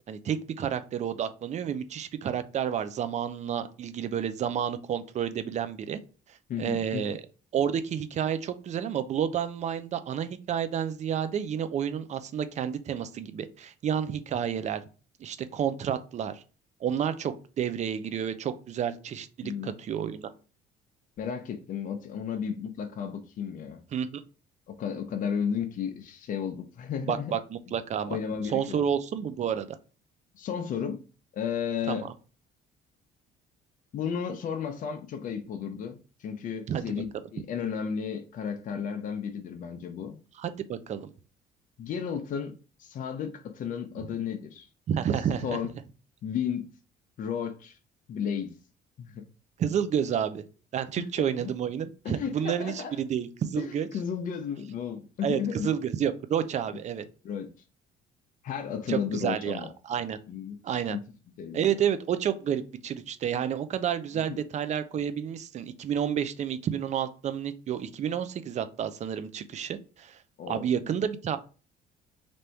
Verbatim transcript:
Hani tek bir karaktere odaklanıyor ve müthiş bir karakter var. Zamanla ilgili böyle zamanı kontrol edebilen biri. Hı hı hı. Ee, oradaki hikaye çok güzel ama Blood and Wine'da ana hikayeden ziyade yine oyunun aslında kendi teması gibi. Yan hikayeler, işte kontratlar, onlar çok devreye giriyor ve çok güzel çeşitlilik Hmm. katıyor oyuna. Merak ettim. At- Ona bir mutlaka bakayım ya. Hı hı. O kadar, o kadar övdün ki şey oldum. Bak bak mutlaka bak. Oynamam Son gerekiyor. soru olsun mu bu arada? Son sorum. Ee, Tamam. Bunu sormasam çok ayıp olurdu. Çünkü Hadi bakalım. serideki en önemli karakterlerden biridir bence bu. Hadi bakalım. Geralt'ın sadık atının adı nedir? Storm, Wind, Roach, Blaze. Kızılgöz abi. Ben Türkçe oynadım oyunu. Bunların hiçbiri değil. Kızılgöz. Kızılgöz mü? Wow. Evet Kızılgöz. Yok Roach abi evet. Roach. Her atın Çok adı güzel Roach ya. ama. Aynen. Hmm, Aynen. müthiş bir şey. Evet evet o çok garip Witcher üçte. Yani o kadar güzel detaylar koyabilmişsin. iki bin on beşte mi iki bin on altıda mı ne? Yok iki bin on sekiz hatta sanırım çıkışı. Abi O yakında bir ta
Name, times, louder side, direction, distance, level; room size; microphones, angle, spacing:
voice 1, 0.1-6.0 6.6-7.2 7.5-14.8 15.2-16.4 16.8-20.3 23.9-24.2 27.0-28.2 28.5-29.7 31.9-32.1 36.7-36.8 40.4-41.1 44.9-45.5 49.6-50.4 50.7-53.9 55.2-57.0 58.9-60.2 60.6-61.0 61.5-70.2 70.5-71.4, right 8 dB, 45° right, 0.5 m, -30 dB
voice 2, 6.5-7.1 19.4-19.7 21.2-23.8 24.7-27.3 28.1-28.8 30.3-31.0 31.3-32.1 33.9-40.2 41.8-44.7 45.4-45.7 46.2-46.7 47.2-47.8 48.1-48.5 49.0-49.3 51.0-51.5 52.0-53.0 53.6-55.7 57.2-57.5 58.4-59.7 60.3-61.0 61.4-61.7 64.1-64.4 70.4-70.7, left 7 dB, 50° left, 0.6 m, -33 dB
3.4 x 2.6 x 4.4 m
cardioid pair, 110°, 17 cm